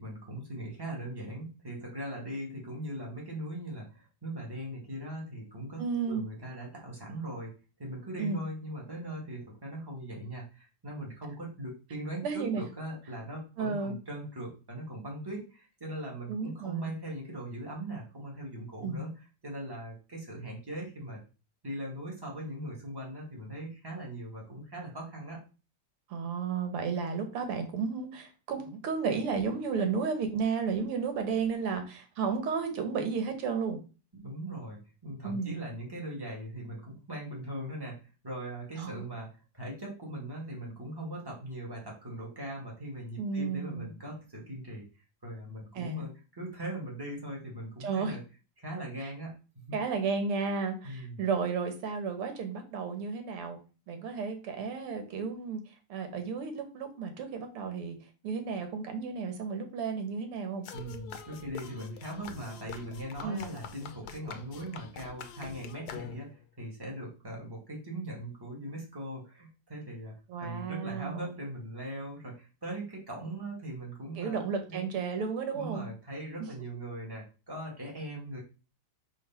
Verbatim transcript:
Mình cũng suy nghĩ khá là đơn giản, thì thực ra là đi thì cũng như là mấy cái núi như là núi Bà Đen này kia đó thì cũng có cái đường Ừm. người ta đã tạo sẵn rồi, thì mình cứ đi Ừm. thôi. Nhưng mà tới nơi thì thực ra nó không như vậy nha, nên mình không có được tiên đoán Nó trước như được nào? á là nó vẫn Ờ. còn trơn trượt và nó còn băng tuyết, cho nên là mình Đúng cũng không rồi. mang theo những cái đồ giữ ấm nè, không mang theo dụng cụ nữa. Ừm. Cho nên là cái sự hạn chế khi mà đi leo núi so với những người xung quanh á thì mình thấy khá là nhiều và cũng khá là khó khăn á. Ờ, vậy là lúc đó bạn cũng cũng cứ nghĩ là giống như là núi ở Việt Nam là giống như núi Bà Đen nên là hổng có chuẩn bị gì hết trơn luôn? Đúng rồi, ừm, thậm chí Ừm. là những cái đôi giày thì mình cũng mang bình thường thôi nè. Rồi, à, cái sự mà thể chất của mình á thì mình cũng hông có tập nhiều bài tập cường độ cao mà thiên về nhịp tim để mà mình Ừm. có cái sự kiên trì. Rồi, à, mình cũng, À. ơ, cứ thế mà mình đi thôi thì mình cũng thấy là Trời! khá là gan á. Khá là gan nha. Ừm. Rồi, rồi sao? Rồi quá trình bắt đầu như thế nào? Bạn có thể kể, kiểu, ờ, ở dưới lúc lúc mà trước khi bắt đầu thì như thế nào, khung cảnh như thế nào, xong rồi lúc lên thì như thế nào hông? Ừm, trước khi đi thì mình khá vất vả, tại vì mình nghe nói á Ừm. là chinh phục cái ngọn núi mà cao hai ngàn mét này á thì sẽ được, ờ, một cái chứng nhận của UNESCO. Thế thì, à, mình rất là háo hức Wow! để mình leo, rồi tới cái cổng á thì mình cũng, Kiểu, ơ, động lực thấy tràn trề luôn á, đúng đúng hông? rồi, thấy rất là nhiều người nè, có trẻ em, người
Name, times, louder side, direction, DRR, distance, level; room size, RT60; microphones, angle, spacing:
voice 1, 0.0-5.8 6.1-7.5 7.8-19.1 19.4-21.2 21.6-25.4 34.1-44.9 45.2-48.2 48.6-49.8 50.8-51.2 60.7-74.4 74.7-74.8 75.5-78.4, right 1 dB, 10° right, -2 dB, 2.0 m, -40 dB
voice 2, 5.8-6.3 8.2-8.4 12.2-12.6 13.6-14.0 16.3-16.9 18.8-19.0 26.1-33.8 35.2-35.6 38.8-39.0 43.2-43.9 45.8-46.1 47.8-48.2 49.0-49.1 49.7-53.6 53.9-55.6 55.9-58.0 58.2-60.7 63.2-63.5 70.3-71.3 74.2-75.9, right 5 dB, 90° right, 6 dB, 2.1 m, -33 dB
sound 1, 60.6-66.5, left 7 dB, 65° left, 1.0 m, -45 dB
5.0 x 4.0 x 5.7 m, 0.33 s
omnidirectional pair, 2.4 m